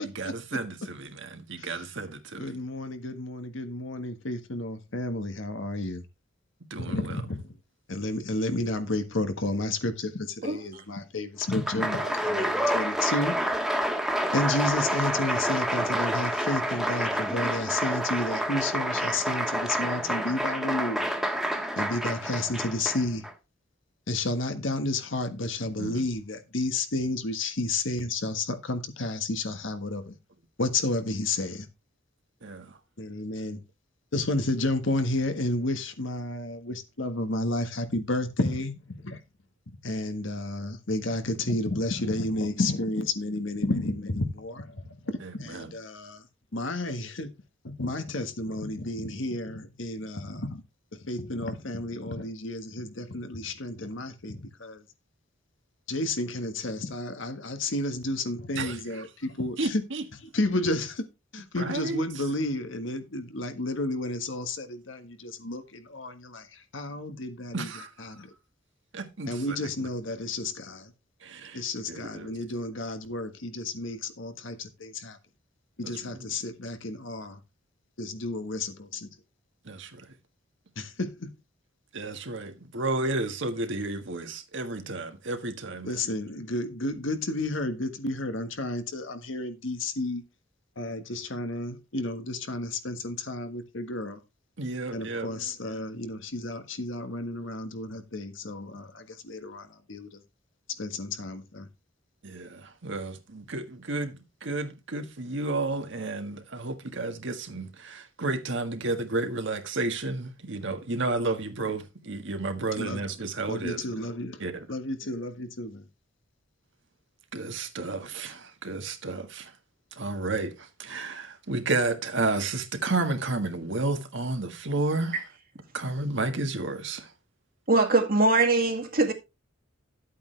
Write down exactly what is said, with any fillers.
You gotta send it to me, man. You gotta send it to me. Good morning, good morning, good morning, Faith and All family. How are you? Doing well. And let me and let me not break protocol. My scripture for today is my favorite scripture, twenty-two. And Jesus answered and said unto them, have faith in God, for verily I say unto you that whosoever shall say unto this mountain, be thou removed, and be thou cast into the sea, and shall not doubt in his heart, but shall believe that these things which he saith shall come to pass, he shall have whatever, whatsoever he saith. Yeah. Amen. Just wanted to jump on here and wish my wish the love of my life happy birthday. And uh, may God continue to bless you that you may experience many, many, many, many more. Amen. And uh, my my testimony being here in uh, the Faith Benoit family all these years has definitely strengthened my faith, because Jason can attest. I, I I've seen us do some things that people people just people right? just wouldn't believe, and it, it, like literally when it's all said and done, you just look in awe and you're like, how did that even happen? And we just know that it's just God. It's just yeah. God. When you're doing God's work, he just makes all types of things happen. You That's just right. have to sit back in awe, just do what we're supposed to do. That's right. That's right. Bro, it is so good to hear your voice every time, every time. Listen, good good, good to be heard, good to be heard. I'm trying to, I'm here in D C, uh, just trying to, you know, just trying to spend some time with your girl. Yeah, and of yeah. course, uh, you know, she's out, she's out running around doing her thing. So uh, I guess later on I'll be able to spend some time with her. Yeah, well, good, good, good, good for you all, and I hope you guys get some great time together, great relaxation. You know, you know, I love you, bro. You're my brother, love and that's just how it is. Love you too. Love you. Yeah, love you too. Love you too, man. Good stuff. Good stuff. All right. We got uh, Sister Carmen, Carmen Wealth on the floor. Carmen, mic is yours. Well, good morning to the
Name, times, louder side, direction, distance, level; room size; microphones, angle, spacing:
voice 1, 0.0-2.5 6.7-7.1 25.8-26.0 32.4-32.7 45.2-45.7 58.6-59.0 59.6-60.0 61.6-62.0 67.5-68.2 68.9-69.9 71.2-71.6 71.9-72.3 75.8-76.3 79.6-80.1 81.9-85.9 94.6-95.3 102.2-113.8 114.4-114.7 117.3-119.5 119.9-125.2 125.7-127.1, right 2 dB, 65° right, 1.6 m, -32 dB
voice 2, 2.4-6.0 6.8-7.5 7.9-13.4 14.3-21.0 21.8-23.2 24.1-30.1 30.6-31.7 33.0-33.6 34.1-39.2 39.8-46.2 46.5-47.3 47.6-50.6 50.9-54.8 55.9-59.8 60.2-61.1 61.3-67.7 68.0-68.3 69.3-70.9 71.5-75.2 75.8-77.4 78.0-79.1 80.7-81.3 85.8-90.2 90.8-94.2 94.9-100.2 100.7-101.7 112.7-113.1 113.5-114.4 114.7-115.9, left 2 dB, 70° left, 1.5 m, -31 dB
Applause, 11.4-23.3, equal, ahead, 1.5 m, -28 dB
voice 3, 127.7-129.1, right 2 dB, 45° right, 2.0 m, -22 dB
11.5 x 8.4 x 3.3 m
head